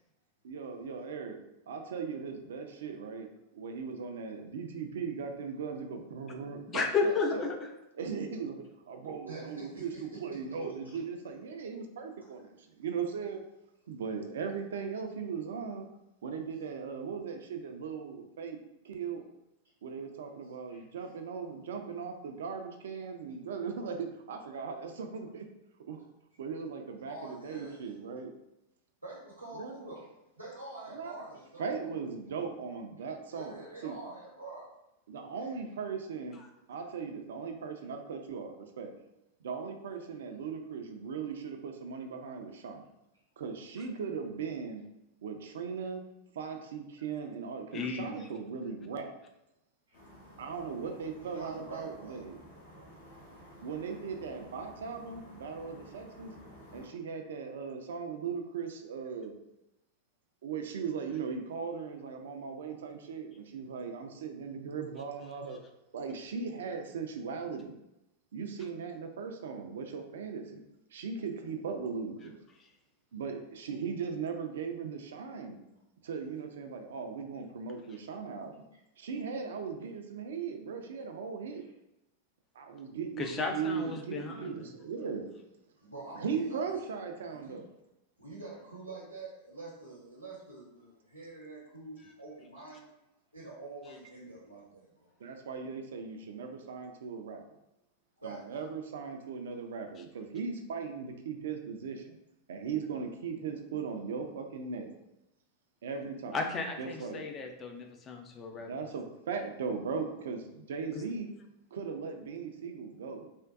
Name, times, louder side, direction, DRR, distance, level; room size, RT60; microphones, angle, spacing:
voice 1, 0.4-1.4 1.7-7.5 8.0-13.4 13.9-15.9 16.2-18.6 18.8-19.3 19.8-25.4 25.9-26.0 26.4-28.3 29.5-29.9 30.9-31.1 31.6-34.0 35.1-36.4 36.7-38.9 39.4-42.8 43.4-44.8 45.2-46.0 46.3-49.1 50.4-52.4 53.6-56.3 56.7-59.3 60.4-65.6 65.9-67.8 68.3-70.6 70.9-72.4 73.1-75.6 76.0-78.7 79.0-81.6 82.6-85.2 86.2-87.7 95.2-97.4 98.2-102.2 102.5-104.9 105.8-106.4 106.8-107.3 108.7-111.3 111.7-113.3, right 5 dB, 60° right, 4 dB, 0.4 m, -38 dB
voice 2, 6.7-7.6 47.7-48.2 83.2-84.7 106.3-108.7 111.0-111.1, left 4 dB, 25° left, 4 dB, 0.4 m, -33 dB
voice 3, 9.3-10.0 10.5-10.6 20.7-20.8 27.1-27.9 29.0-30.1 30.4-31.9 33.3-34.7 35.4-35.5 49.9-50.0 51.3-52.2 52.8-53.2 76.2-76.3 81.5-81.6 85.8-86.6 87.3-87.6 88.2-92.9 93.3-95.1 98.2-98.4, right 2 dB, 85° right, -5 dB, 0.8 m, -46 dB
sound 1, 49.9-56.9, equal, 65° left, 1.1 m, -53 dB
3.4 x 2.2 x 2.5 m, 0.90 s
figure-of-eight pair, 90°, 0 cm